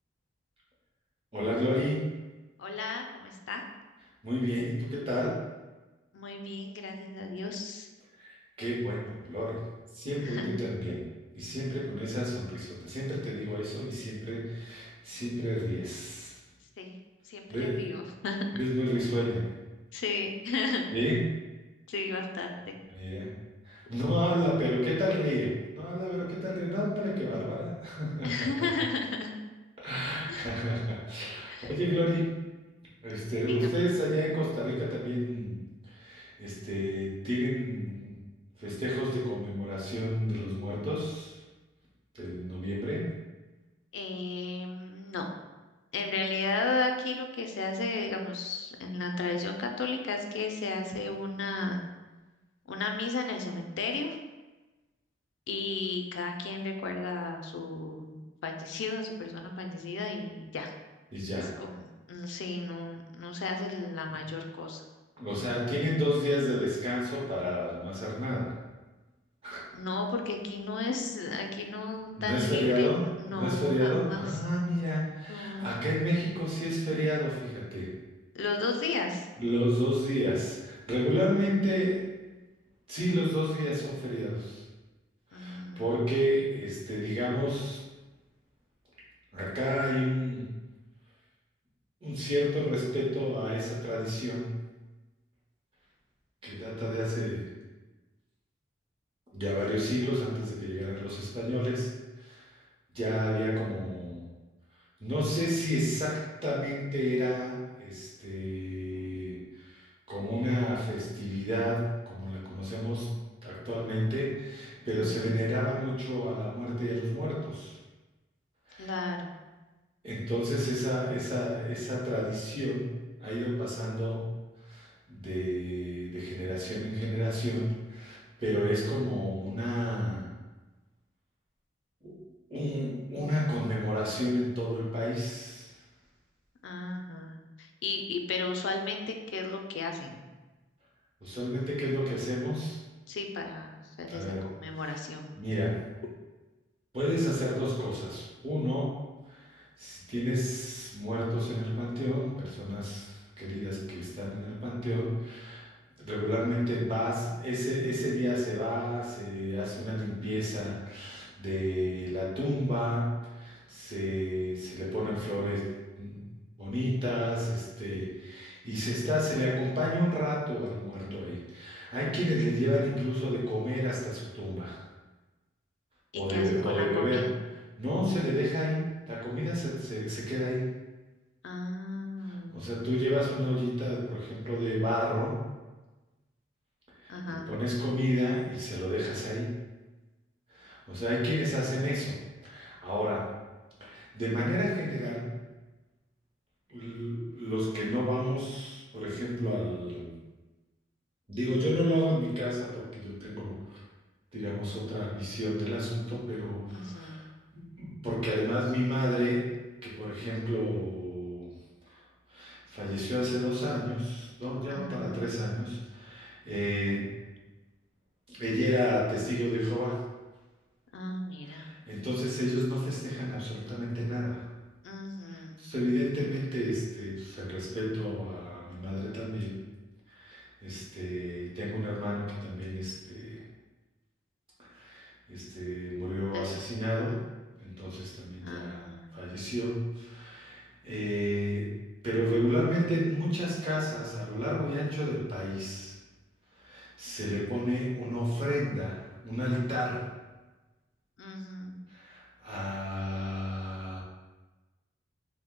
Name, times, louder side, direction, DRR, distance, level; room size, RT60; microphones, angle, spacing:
voice 1, 1.3-2.0 4.2-5.3 8.2-8.3 8.6-9.6 9.9-11.0 11.3-16.4 17.5-17.9 18.5-19.5 20.9-21.2 22.9-23.4 23.6-28.7 29.8-32.3 33.0-38.2 38.6-41.4 42.1-43.1 61.1-61.5 64.1-64.2 65.2-68.5 69.4-69.6 72.2-77.9 79.4-82.0 82.9-84.6 85.3-87.8 89.3-90.5 92.0-94.5 96.4-97.5 99.3-101.9 102.2-102.5 102.9-104.3 105.0-113.1 113.4-117.8 118.7-118.9 120.0-124.3 124.6-130.3 132.0-132.1 132.5-135.7 141.2-142.8 144.1-145.0 145.3-145.7 146.9-148.9 149.3-155.7 156.0-166.2 166.6-174.8 176.1-177.3 177.8-180.6 182.2-185.4 187.0-189.5 190.5-192.1 192.4-193.2 193.8-195.4 196.7-200.1 201.3-203.8 204.3-209.4 209.8-211.5 211.9-212.0 212.3-217.1 218.3-220.0 221.4-224.5 225.3-229.6 230.1-233.4 234.6-237.2 237.6-238.8 239.1-241.7 242.0-245.9 246.6-250.0 251.9-254.0, equal, 30° right, -5 dB, 0.7 m, -31 dB
voice 2, 2.6-3.6 6.1-7.9 10.2-10.5 16.8-17.0 17.2-18.4 19.9-20.9 21.9-22.6 28.2-29.3 30.3-30.5 31.5-31.7 33.5-33.6 43.9-45.3 45.9-51.8 52.7-54.2 55.5-60.7 61.4-64.8 69.7-72.9 73.2-74.2 75.3-75.8 78.3-79.3 85.3-86.0 114.9-115.3 118.8-119.3 136.6-140.2 143.1-144.3 144.6-145.3 176.1-177.3 181.4-182.7 187.1-187.6 206.7-207.2 214.7-215.2 220.9-221.7 224.8-225.6 236.3-236.5 237.1-237.2 238.4-239.1 251.2-251.8, left 3 dB, 85° left, 4 dB, 0.4 m, -34 dB
2.6 x 2.1 x 3.6 m, 1.1 s
head